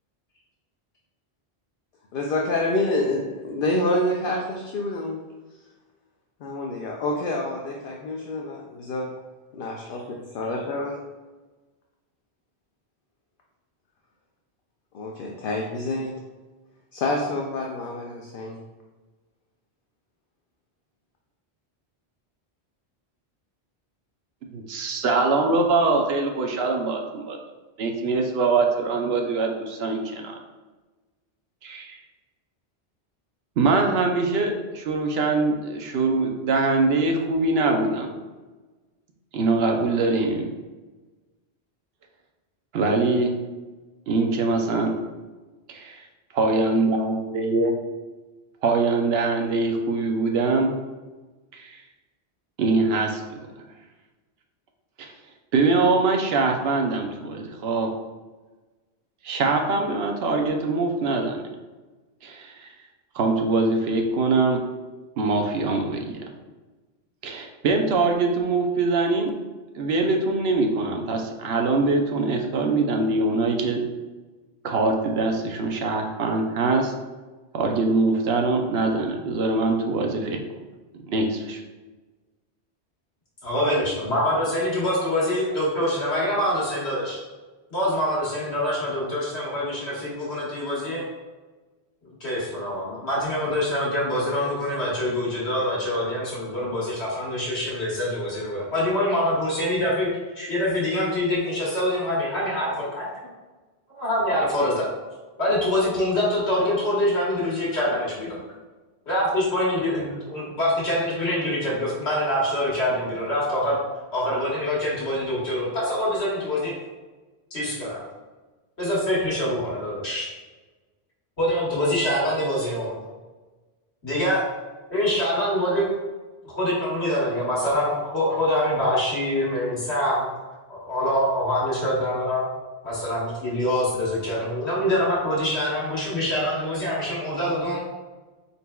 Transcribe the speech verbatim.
Reza Karimi, دی حال یک حرفش چی بودم؟ همون دیگه. اوکی آقا دی تکمیل شده و بذار نشاط اتصاله شد. اوکی تایید بزنید. سر صحبت محمد حسینی. سلام رفقا، خیلی خوشحالم باهاتون بازی نکس میرسه بابت راندبازی و دوستان کنار. من همیشه شروع شروع دهنده خوبی نبودم، اینو قبول داریم، ولی این که مثلا پایان دهنده پایان دهنده خوبی بودم این هست. ببین آقا من شهروندم تو بازی. خب شهروند به من تارگت مفت ندانه، خوام تو بازی فکر کنم مافیامو بگیرم. بهم تارگت مفت بزنیم ولتون نمی کنم، پس الان بهتون اختار میدم دیگه. اونایی که کارت دستشون شهروند هست تارگت مفت رو نزنه، بذار من تو بازی فکر کنم. نیکس بشم آقا ولش کن. محمد حسینی که باز تو بازی دکتر شده، مگه نه محمد حسین داداش؟ باز محمد حسینی داداش من دکتر شده، میخواد بشینه فکر بکنه توی بازی. کیف کنه آقا. من تیم ما داشتم که بازی رو بکنه، بچهای گوجه دار، بچه آدینس امیدوارم بازی خفن داشته باشیم، لذت بازی رو ببریم. بعد ما محمد حسینی دفعه یه دفعه دیگه هم توی دک نشسته بودیم، همین همین حرفا رو همین حرفا رو زد. بعد تو بازی پانزده تا تارگت خوردش، همین روزی کردنش بیرون. رفتش با این وقتی کردنش بیرون اینجوری کرد، گفت من نقشدار رو کردیم بیرون. رفت آخر آخر بازی نگاه کرد تو بازی دکتر رو. پس آقا بذارین تو بازی چیز کنن، بذار فکرشو بکنه داداش. خودمون تو بازی شهروند بازی رو دیگه. ببین شهروند بازی خودتون میداره دیگه، مثلا خود همین بشیر، میثم، حالا آقا شاید نمیدونم مثلا الیاس، رضا کریمی اینا میدونم من تو بازی شهروند باشیم به شهروند بازی همیشه موضع دادم.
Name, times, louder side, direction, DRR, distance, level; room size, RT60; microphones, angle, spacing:
voice 1, 2.1-5.2 6.4-9.1 9.5-11.0 14.9-16.1 16.9-18.6, left 2 dB, 60° left, -1 dB, 0.7 m, -27 dB
voice 2, 24.5-27.4 27.8-30.4 31.6-32.0 33.6-38.1 39.3-40.5 42.7-43.4 44.1-45.0 45.7-46.0 46.4-47.8 48.6-50.7 51.5-51.8 52.6-53.4 55.0-55.1 55.5-57.9 59.2-61.4 62.2-62.7 63.1-64.6 65.2-66.2 67.2-69.3 69.7-73.8 74.6-76.9 77.5-80.4 81.1-81.6, right 3 dB, 70° right, 2 dB, 0.9 m, -23 dB
voice 3, 83.4-87.2 87.7-91.0 92.0-103.1 103.9-104.9 105.4-108.4 109.1-113.8 114.1-116.7 117.5-118.0 118.8-120.3 121.4-123.0 124.0-124.4 124.9-125.9 126.4-130.3 130.7-132.5 132.8-137.8, left 1 dB, 80° left, -7 dB, 1.6 m, -25 dB
4.3 x 4.1 x 2.2 m, 1.2 s
omnidirectional pair, 1.1 m